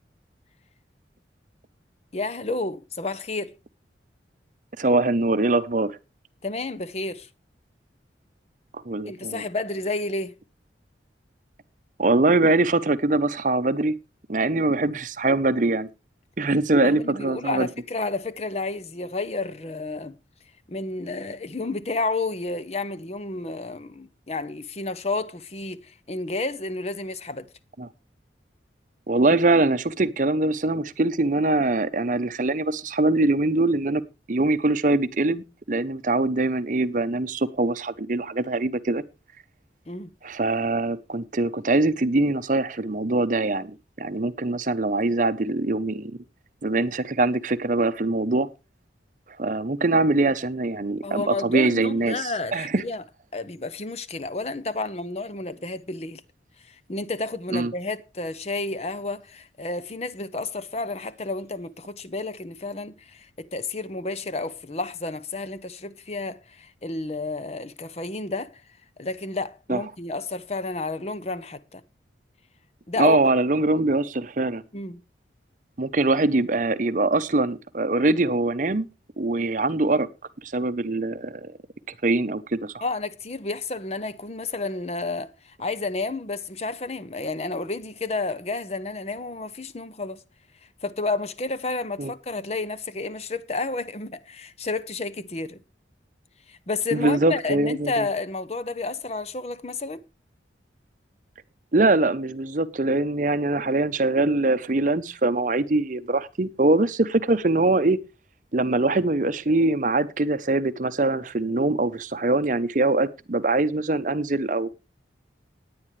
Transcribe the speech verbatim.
يا هلو، صباح الخير. صباح النور، ايه الاخبار؟ تمام، بخير. كله انت صاحي تمام. بدري زي ليه؟ والله بقالي فتره كده بصحى بدري، مع اني ما بحبش الصحيان بدري يعني. بس بقالي هم فتره بيقولوا بصحى على بدري. فكرة على فكرة اللي عايز يغير آه، من آه، اليوم بتاعه، ي- يعمل يوم آه، يعني فيه نشاط وفيه إنجاز، إنه لازم يصحى بدري. والله فعلا انا شفت الكلام ده، بس انا مشكلتي ان انا انا اللي خلاني بس اصحى بدري اليومين دول ان انا يومي كل شويه بيتقلب، لان متعود دايما ايه بنام الصبح وبصحى بالليل وحاجات غريبه كده. مم. فكنت كنت عايزك تديني نصايح في الموضوع ده، يعني يعني ممكن مثلا لو عايز اعدل يومي، بما ان شكلك عندك فكره بقى في الموضوع، فممكن اعمل ايه عشان يعني هو ابقى موضوع طبيعي زي النوم ده الناس؟ الحقيقة بيبقى فيه مشكلة. أولا طبعا ممنوع المنبهات بالليل، ان انت تاخد امم. منبهات شاي قهوة. آه، في ناس بتتأثر فعلا حتى لو انت ما بتاخدش بالك ان فعلا التأثير مباشر، او في اللحظة نفسها اللي انت شربت فيها ال- الكافيين ده. لكن لا، صح. ممكن يأثر فعلا على اللونج ران حتى. ده اه، على اولا. اللونج رون بيأثر فعلا. مم. ممكن الواحد يبقى يبقى اصلا اوريدي هو نام وعنده ارق بسبب ال- الكافيين او كده، صح؟ اه، انا كتير بيحصل ان انا يكون مثلا آه، عايزه انام بس مش عارفه انام، يعني انا اوريدي كده جاهزه ان انا انام وما فيش نوم خلاص. فبتبقى مشكله فعلا، لما مم. تفكر هتلاقي نفسك يا اما شربت قهوه يا اما شربت شاي كتير. بس المهم بالظبط، ان هي انت ده. الموضوع ده بيأثر على شغلك مثلا. لا لا، مش بالظبط، لان يعني انا حاليا شغال فريلانس فمواعيدي براحتي. هو بس الفكره في ان هو ايه، لما الواحد ما بيبقاش ليه ميعاد كده ثابت مثلا في النوم او في الصحيان، يعني في اوقات ببقى عايز مثلا انزل او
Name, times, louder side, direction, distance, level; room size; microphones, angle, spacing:
voice 1, 2.1-3.5 6.4-7.3 9.1-10.3 16.8-20.2 20.7-27.5 39.9-40.1 51.0-53.0 53.3-56.2 56.6-68.6 69.0-71.8 72.9-73.2 74.7-75.0 82.8-90.2 90.8-95.6 96.5-100.0, left 3 dB, 35° left, 0.7 m, -31 dB
voice 2, 4.8-6.0 8.9-9.4 12.0-14.0 14.3-15.9 16.4-17.7 27.8-27.9 29.1-34.0 34.3-39.0 40.2-46.1 46.6-48.5 49.4-52.8 57.5-57.7 69.7-69.8 73.0-74.6 75.8-78.9 79.2-80.1 80.4-81.5 82.0-82.7 92.0-92.1 96.9-98.0 101.7-108.0 108.5-114.7, right 2 dB, 45° right, 0.7 m, -23 dB
17.5 x 9.6 x 3.2 m
head